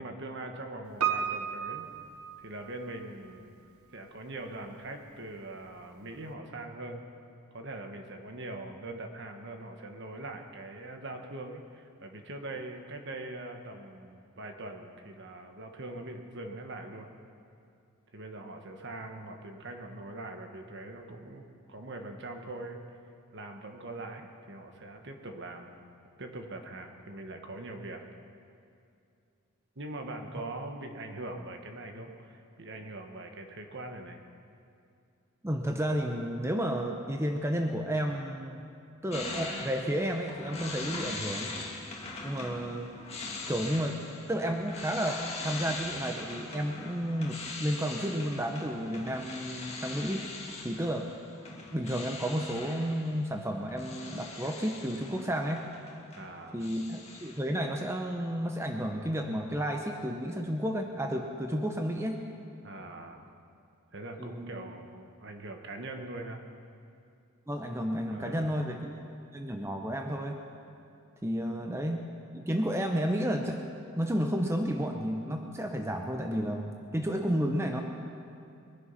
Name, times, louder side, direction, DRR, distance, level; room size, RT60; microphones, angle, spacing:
voice 1, 0.0-1.9 2.4-3.6 3.9-7.0 7.5-17.1 18.1-22.8 23.3-25.7 26.2-28.0 29.7-34.2 40.9-41.2 56.1-56.7 62.6-63.3 63.9-66.4 68.1-68.5 71.4-71.6, right 2 dB, 55° right, 4 dB, 1.4 m, -42 dB
Piano, 1.0-3.1 3.3-3.4, right 8 dB, 85° right, 1.0 m, -33 dB
voice 2, 35.4-38.6 39.0-41.5 42.2-42.9 43.5-44.0 44.3-50.3 50.6-51.1 51.7-55.7 56.5-62.2 64.2-64.6 67.5-69.0 69.3-70.4 71.2-72.1 72.3-73.6 73.9-77.8, equal, 10° right, 3 dB, 0.7 m, -32 dB
sound 1, 39.1-56.3 56.6-57.4, left 3 dB, 30° left, 1.9 m, -41 dB
22.5 x 9.9 x 5.7 m, 2.5 s
head